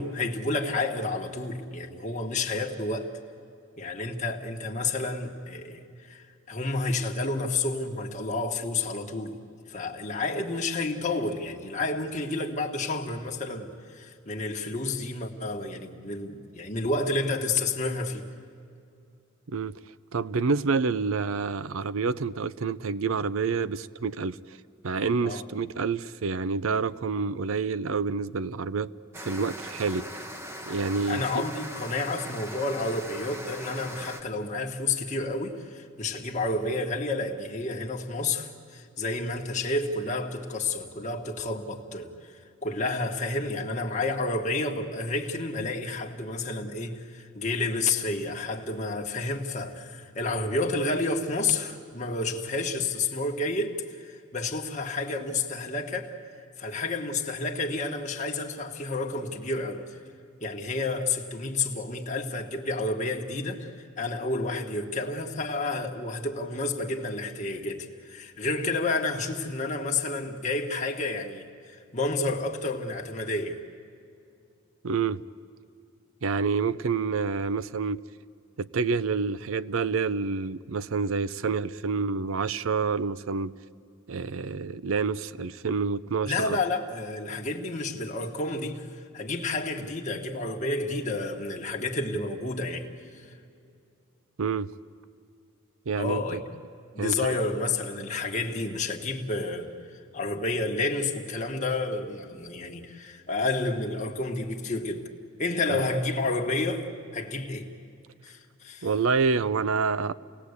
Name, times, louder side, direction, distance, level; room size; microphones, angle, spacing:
voice 1, 0.0-3.1 3.8-9.4 9.7-18.2 25.2-25.4 30.7-30.8 31.1-42.1 42.6-56.1 56.6-59.9 60.4-73.6 86.2-88.9 89.1-92.9 93.1-93.3 95.9-96.4 96.9-99.7 100.1-105.1 105.4-107.7 108.2-108.9, left 2 dB, 35° left, 1.6 m, -30 dB
voice 2, 19.5-19.8 20.1-24.6 24.8-28.9 29.2-30.1 30.7-31.2 74.8-75.2 76.2-78.0 78.6-83.5 84.1-86.6 94.4-94.7 95.9-96.2 97.0-97.4 105.7-105.8 108.8-110.1, right 5 dB, 75° right, 0.6 m, -28 dB
sound 1, 29.1-34.2, equal, 10° right, 1.2 m, -40 dB
28.5 x 19.5 x 8.2 m
head